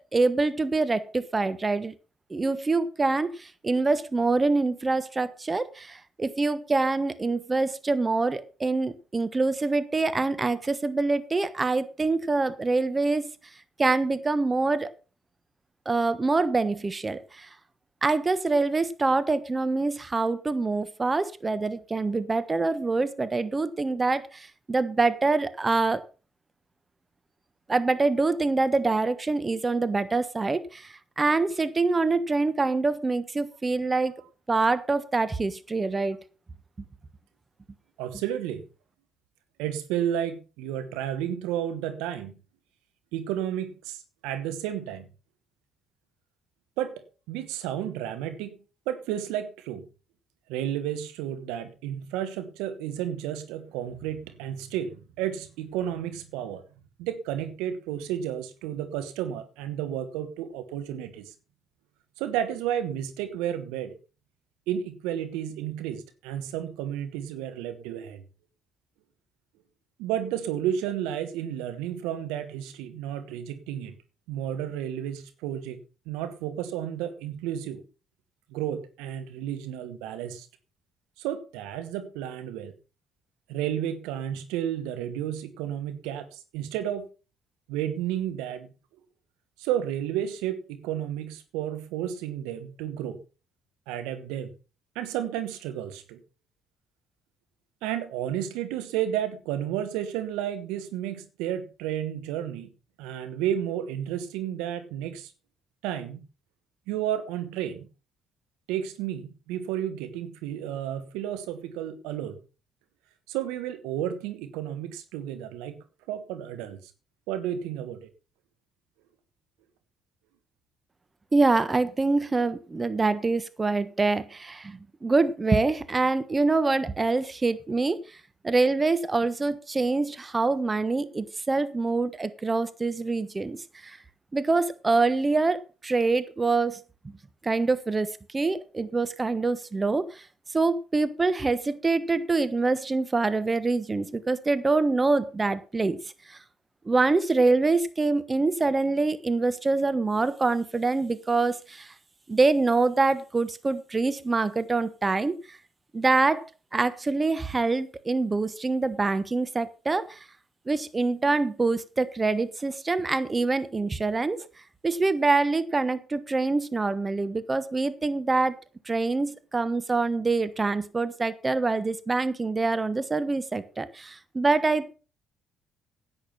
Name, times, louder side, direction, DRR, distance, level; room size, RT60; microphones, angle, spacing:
voice 1, 0.1-1.9 2.3-13.3 13.8-14.9 15.8-17.5 18.0-26.0 27.7-34.1 34.5-36.2 121.3-128.0 128.4-134.0 134.3-136.8 137.4-140.2 140.5-146.0 146.3-146.4 146.8-151.9 152.3-155.6 155.9-156.4 156.7-160.2 160.7-164.4 164.8-168.6 168.9-174.9, right 3 dB, 30° right, 14 dB, 1.3 m, -25 dB
voice 2, 38.0-38.6 39.6-42.4 43.1-45.1 46.8-46.9 47.3-48.6 48.9-49.8 50.5-56.6 57.0-61.3 62.2-64.0 64.7-68.2 70.0-73.9 74.3-75.8 76.1-77.8 78.5-80.5 81.2-82.7 83.5-87.1 87.7-88.7 89.6-93.2 93.9-94.5 94.9-96.2 97.8-102.7 103.0-105.3 105.8-106.3 106.9-107.9 108.7-112.4 113.3-116.9 117.3-118.1, right 10 dB, 75° right, 10 dB, 1.2 m, -32 dB
11.0 x 9.1 x 5.5 m, 0.33 s
hypercardioid pair, 50°, 0 cm